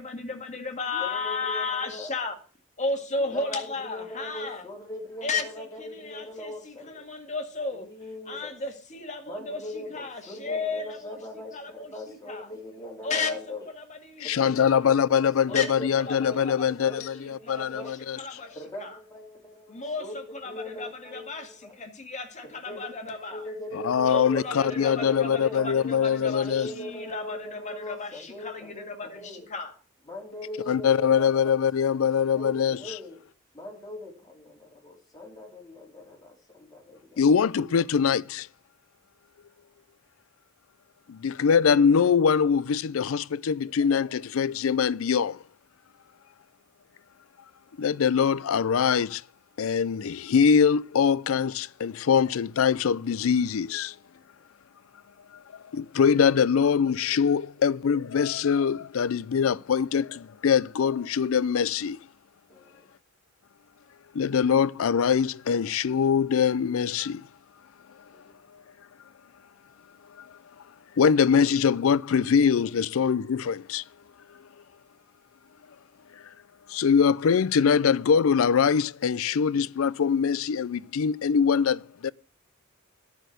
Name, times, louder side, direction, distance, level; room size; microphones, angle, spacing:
voice 1, 0.0-2.4 2.8-4.6 5.2-7.9 8.3-11.2 11.5-12.5 13.0-13.4 13.8-14.3 14.6-14.8 15.5-19.0 19.7-23.5 24.0-29.7, left 3 dB, 35° left, 2.0 m, -34 dB
voice 2, 0.9-2.1 3.2-7.0 7.7-8.5 9.3-13.7 14.2-17.9 18.6-21.8 22.6-25.7 26.2-29.5 30.1-31.6 31.9-33.2 33.5-37.7 62.5-62.9 68.1-68.4, left 1 dB, 20° left, 3.4 m, -41 dB
voice 3, 14.2-18.2 23.7-26.7 30.7-33.0 37.2-38.5 41.1-45.4 47.8-49.2 49.6-53.9 55.7-62.0 64.1-67.3 70.2-70.3 71.0-73.8 76.7-82.1, left 7 dB, 70° left, 0.4 m, -23 dB
11.0 x 6.3 x 6.5 m
head